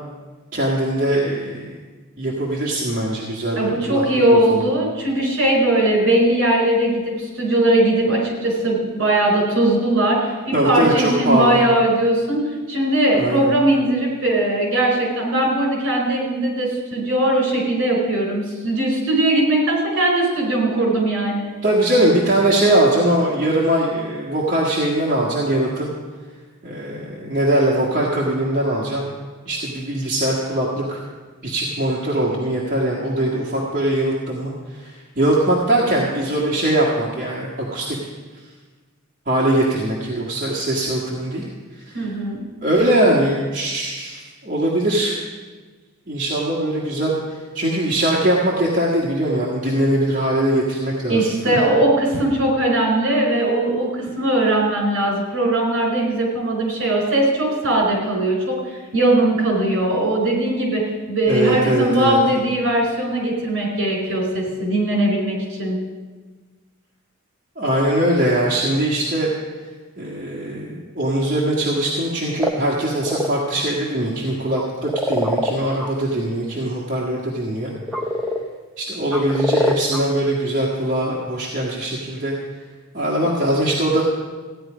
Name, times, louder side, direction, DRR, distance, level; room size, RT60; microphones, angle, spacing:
voice 1, 0.5-1.8 2.2-4.0 4.3-4.7 10.5-11.6 13.2-13.5 21.6-25.9 26.6-29.1 29.4-31.0 31.4-38.0 39.2-41.4 41.9-42.1 42.6-45.2 46.1-51.6 61.3-62.2 67.6-69.3 70.0-77.7 78.8-82.3 82.9-84.0, right 1 dB, 40° right, -5 dB, 1.7 m, -21 dB
voice 2, 3.5-12.4 12.7-21.5 41.9-42.4 51.1-65.8, right 1 dB, 60° right, -1 dB, 4.5 m, -19 dB
sound 1, 72.4-72.5 72.9-73.3 74.6-75.9 77.7-78.4 79.1-80.0, equal, 5° right, 1.0 m, -23 dB
15.5 x 9.8 x 5.0 m, 1.4 s
head